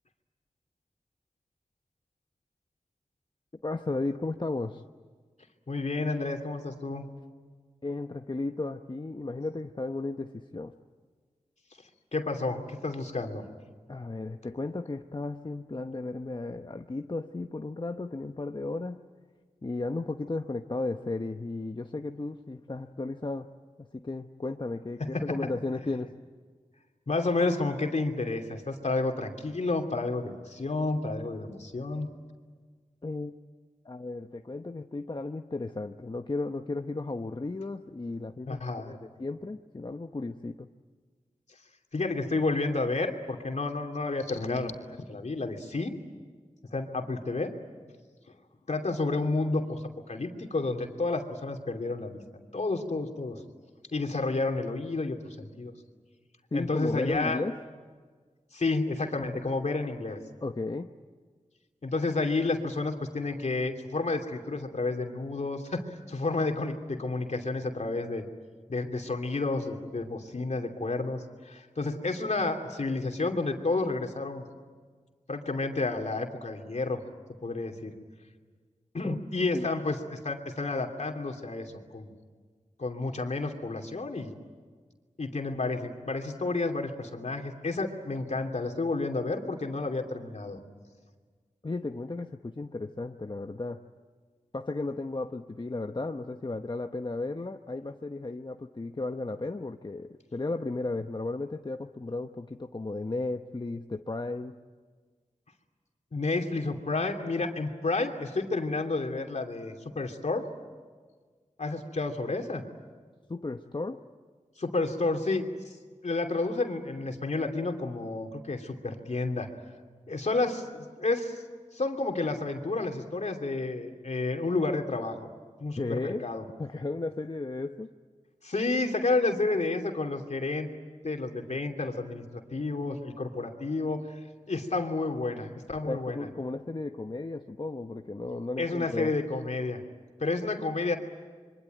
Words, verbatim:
¿Qué pasa, David? ¿Cómo estamos? Muy bien, Andrés, ¿cómo estás tú? Bien, tranquilito aquí. Imagínate que estaba en una indecisión. ¿Qué pasó? ¿Qué estás buscando? A ver, te cuento que estaba así en plan de verme eh, alguito así por un rato, tenía un par de horas y ando un poquito desconectado de series y yo sé que tú sí estás actualizado, así que cuéntame, ¿qué, qué recomendaciones tienes? Más o menos como qué te interesa. ¿Estás para algo tranquilo, para algo de acción, para algo de emoción? Eh, a ver, te cuento que estoy para algo interesante. No quiero, no quiero giros aburridos y las mismas historias de Ajá. siempre, sino algo curiosito. Fíjate que estoy volviendo a ver, porque no, no, no la había terminado la primera vez que la vi, la de Sí, está en Apple T V. Trata sobre un mundo posapocalíptico donde todas las personas perdieron la vista. Todos, todos, todos. Y desarrollaron el oído y otros sentidos. Sí, como Entonces ver en allá, inglés. sí, exactamente, como ver en inglés. Ok, Entonces allí las personas pues tienen que, su forma de escritura es a través de nudos, su forma de, coni- de comunicación es a través de, de- de sonidos, de bocinas, de cuernos. Entonces es una civilización donde todos regresaron prácticamente a la época de hierro, se podría decir. Y ok. están pues, están, están adaptándose a eso con, con mucha menos población y, y tienen varias, varias historias, varios personajes. Esa me encanta, la estoy volviendo a ver porque no la había terminado. Oye, te cuento que se escucha interesante, la verdad. Pasa que no tengo Apple T V, la verdad. No sé si valdrá la pena verla. Hay más series ahí en Apple T V que valgan la pena porque sería la primera vez. Normalmente estoy acostumbrado un poquito como de Netflix, de Prime. Netflix o Prime. Mira, en Prime estoy terminando de ver la de Superstore. ¿Has escuchado sobre esa? Superstore. Superstore, sí. s- La traducen en español latino como, creo que supertienda. Eh, Son las, es, son como que las aventuras, las historias de eh, un lugar de trabajo, un ¿Qué? supermercado. ¿Sacaron una serie de eso? Sí, sacaron una serie de eso con los gerentes, los de venta, los administrativos, el corporativo. Y está muy buena, está O muy sea, es como, buena. como una serie de comedia, supongo, porque no, no le Es una serie encuentro. de comedia, pero es una comedia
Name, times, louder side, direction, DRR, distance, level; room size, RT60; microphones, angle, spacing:
voice 1, 3.6-4.8 7.8-10.7 13.9-19.0 19.6-23.5 23.9-26.1 33.0-33.4 33.8-40.7 56.5-57.6 60.4-60.9 79.0-79.7 91.6-93.8 94.5-104.5 113.3-114.0 125.8-126.3 126.6-127.9 135.8-139.1, left 2 dB, 35° left, 6 dB, 0.9 m, -34 dB
voice 2, 5.7-7.0 12.1-13.4 25.1-25.5 27.1-32.1 38.5-38.9 41.9-45.9 46.7-47.5 48.7-52.2 52.5-53.4 53.9-55.7 56.5-57.4 58.5-60.2 61.8-68.2 68.7-74.4 75.3-77.0 77.4-77.9 78.9-82.1 82.8-84.3 85.2-90.6 106.1-110.5 111.6-112.6 114.6-115.8 116.0-119.5 120.1-121.4 121.7-125.2 125.6-126.5 128.4-130.7 131.0-132.2 132.5-134.0 134.5-136.3 138.6-139.8 140.2-141.0, left 3 dB, 65° left, 3 dB, 2.9 m, -30 dB
27.0 x 23.5 x 9.1 m, 1.5 s
cardioid pair, 40°, 13 cm